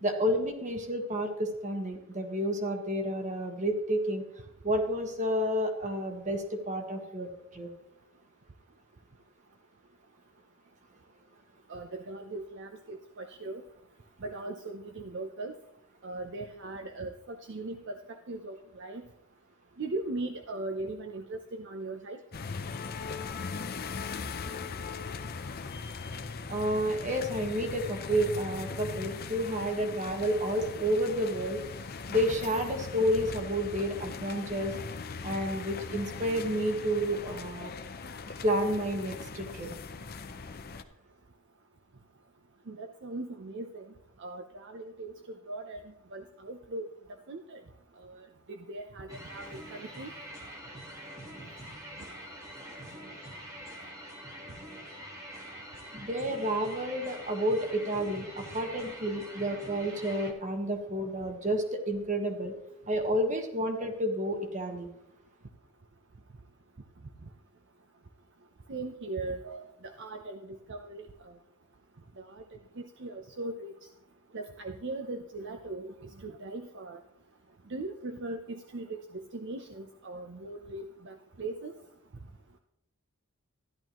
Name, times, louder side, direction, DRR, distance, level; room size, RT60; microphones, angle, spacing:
voice 1, 0.0-4.2 4.6-7.7 26.5-31.6 32.1-34.7 35.2-37.7 38.4-39.7 55.9-62.5 62.9-64.9, equal, 35° right, 4 dB, 1.4 m, -30 dB
voice 2, 11.7-13.6 14.2-15.5 16.0-17.9 18.3-19.0 19.8-22.2 42.7-43.9 44.2-45.1 45.5-45.8 46.1-46.9 47.3-47.6 48.0-50.1 68.7-71.1 72.2-72.4 72.8-73.7 74.3-75.9 76.2-77.0 77.7-81.7, right 2 dB, 55° right, 6 dB, 0.6 m, -39 dB
sound 1, 22.3-40.8, left 4 dB, 45° left, 0.6 m, -39 dB
sound 2, 49.1-60.3, equal, 15° right, 1.5 m, -45 dB
14.0 x 10.5 x 3.0 m, 0.81 s
head